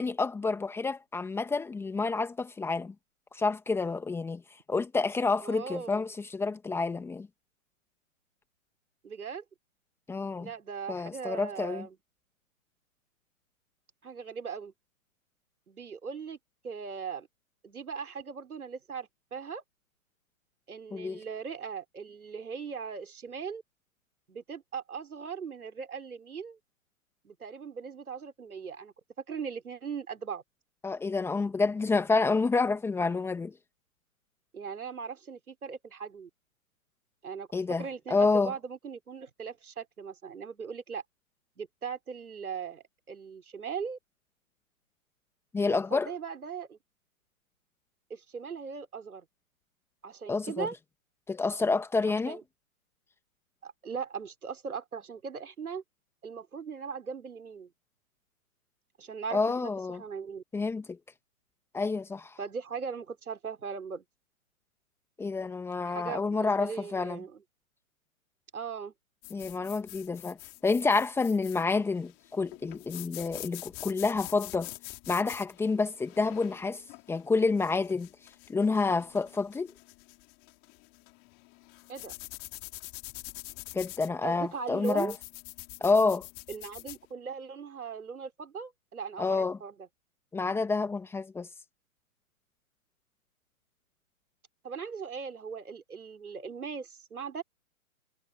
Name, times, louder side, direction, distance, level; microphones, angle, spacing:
voice 1, 0.0-2.9 3.3-4.4 4.7-7.3 10.1-10.5 10.9-11.9 20.9-21.2 30.8-33.5 37.5-38.5 45.5-46.1 50.3-50.7 51.3-52.4 59.3-60.0 60.5-61.0 61.7-62.4 65.2-67.2 69.3-70.4 70.6-74.7 75.1-76.8 77.1-78.1 78.5-79.7 83.7-85.1 85.8-86.3 89.2-89.6 90.3-91.5, left 4 dB, 5° left, 1.5 m, -28 dB
voice 2, 5.4-6.0 9.0-9.4 10.4-12.0 14.0-14.7 15.7-16.4 16.6-17.3 17.6-19.6 20.7-23.6 24.3-26.6 27.2-28.9 29.3-30.4 34.5-36.3 37.2-37.5 37.8-41.0 41.6-44.0 45.9-46.8 48.1-49.3 50.0-50.8 52.1-52.4 53.6-55.8 56.2-57.7 59.0-60.4 62.4-64.0 65.8-67.4 68.5-68.9 81.9-82.2 84.2-85.2 86.5-89.9 94.6-97.4, right 6 dB, 85° right, 4.2 m, -39 dB
sound 1, 69.2-87.0, left 31 dB, 30° left, 3.5 m, -46 dB
hypercardioid pair, 145°, 43 cm